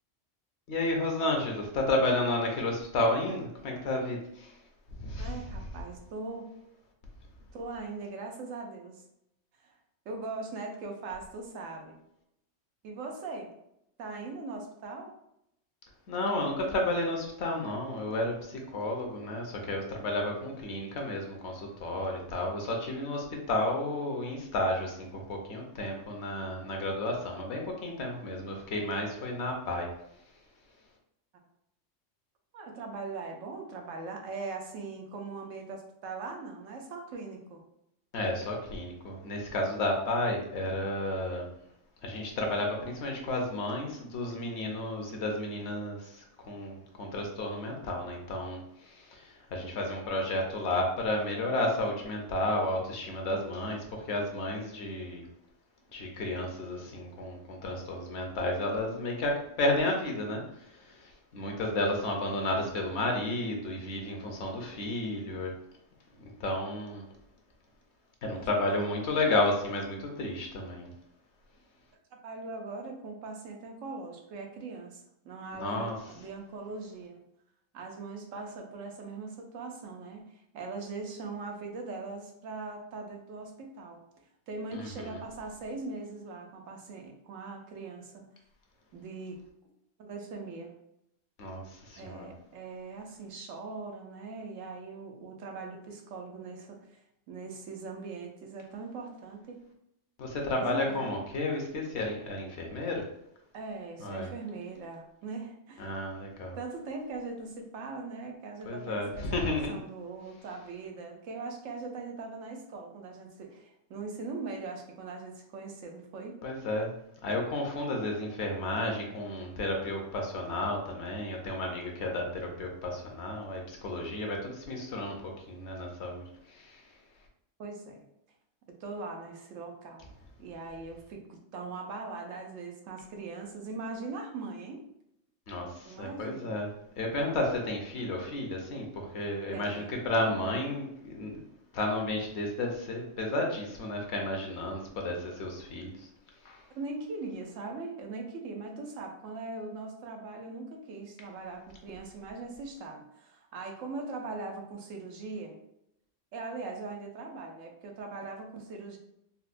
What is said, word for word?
E aí, Rosângela, você tá trabalhando lá naquele hospital ainda? Como é que tá a vida? Ai, rapaz, tô, tô ainda, graças a Deus. Eu gosto, né, do que eu faço, tu sabe. E você? Tá ainda no hospital? Não, eu nunca trabalhei no hospital, não. Eu era psicólogo, né? Só que aí eu trabalhava com clínica mesmo, consultório e tal. Eu só tive no hospital em estágio, assim, por pouquinho tempo na, na graduação, mas bem pouquinho tempo mesmo. Eu fiquei mais foi na APAE. Ah, o trabalho lá é bom? O trabalho lá é assim como um ambiente hospitalar? Não, não é só clínico. É, só clínico. Nesse caso da APAE, era a gente trabalhava principalmente com as mães dos meninos e das meninas com, com transtorno mental, né? Então, a gente fazia um projeto lá para melhorar a saúde mental, a autoestima das mães, porque as mães de, de crianças assim com, com transtornos mentais, elas meio que a- perdem a vida, né? Muitas delas são abandonadas pelo marido e vivem em função do filho. Então, era um Nossa, mas trabalho muito legal assim, mas muito triste também. eu trabalho agora com paciente oncológico e é criança, na área Nossa, de oncologia. As mães passam por essa mesma situação, né? Elas deixam a vida delas para estar dentro do hospital. Tem mãe que chega a uhum, passar seis meses lá com a paciente, com a criança de leucemia. nossa senhora. É, é assim, chora, né? E aí o, o trabalho do psicólogo nessa, nesses ambientes é tão importante. Você Mas trabalha como o aí, quê? Eu esqueci, era, en- era enfermeira? é, isso é Ah, é. enfermeira, né? Ah, legal. Tanto tempo que a gente não se fala, né? Que a gente Pois até é. esquece a profissão do outro, a vida. Que eu acho que a gente ainda estava na escola, quando a gente se... No ensino médio, eu acho que quando a gente se conheceu, não foi? Pois é. Aí eu confundo às vezes enfermagem com terapia ocupacional também. Eu tenho uma amiga que é da terapia ocupacional, aí psicologia, vai tudo se misturando um pouquinho, né, na saúde. Pois é. Eu tô lá nesse local. E aí eu fico tão abalada às vezes com as crianças. Imagina a mãe, hein? Nossa, é, pois Imagina. é. Eu ia perguntar se você tem filho ou filha, assim, porque eu imagino que Tenho. pra mãe n- tá num ambiente desse deve ser pesadíssimo, né? Ficar imaginando se pudesse ser seus filhos. Eu nem queria, sabe? Eu nem queria, mas tu sabe, quando é o nosso trabalho, eu nunca quis trabalhar com criança, mais nesse estado. Aí, como eu trabalhava com cirurgia, é, aliás, eu ainda trabalho, né? Porque eu trabalhava com cirurgia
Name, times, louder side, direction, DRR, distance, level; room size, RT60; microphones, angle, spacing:
voice 1, 0.7-4.5 5.0-5.4 16.1-29.9 38.1-41.5 42.0-55.3 55.9-65.5 66.2-67.1 68.2-70.9 75.5-75.9 84.7-85.2 91.4-92.3 100.2-103.1 104.0-104.3 105.8-106.6 108.7-109.8 116.4-116.9 117.2-126.9 135.5-136.7 137.0-141.4 141.7-146.1 146.4-146.6, left 1 dB, 65° left, 1 dB, 0.9 m, -32 dB
voice 2, 5.2-6.5 7.5-9.0 9.6-9.7 10.1-12.0 12.8-13.5 14.0-15.1 32.5-37.6 68.3-68.4 72.1-77.2 77.7-84.0 84.5-88.2 88.9-89.4 90.0-90.7 92.0-97.0 97.3-99.6 100.4-101.1 103.5-105.9 106.6-116.4 127.6-128.0 128.8-130.1 130.4-134.8 135.8-136.6 139.5-139.9 146.7-155.6 156.3-159.0, right 3 dB, 90° right, 2 dB, 1.0 m, -40 dB
4.2 x 2.1 x 2.5 m, 0.78 s
omnidirectional pair, 1.3 m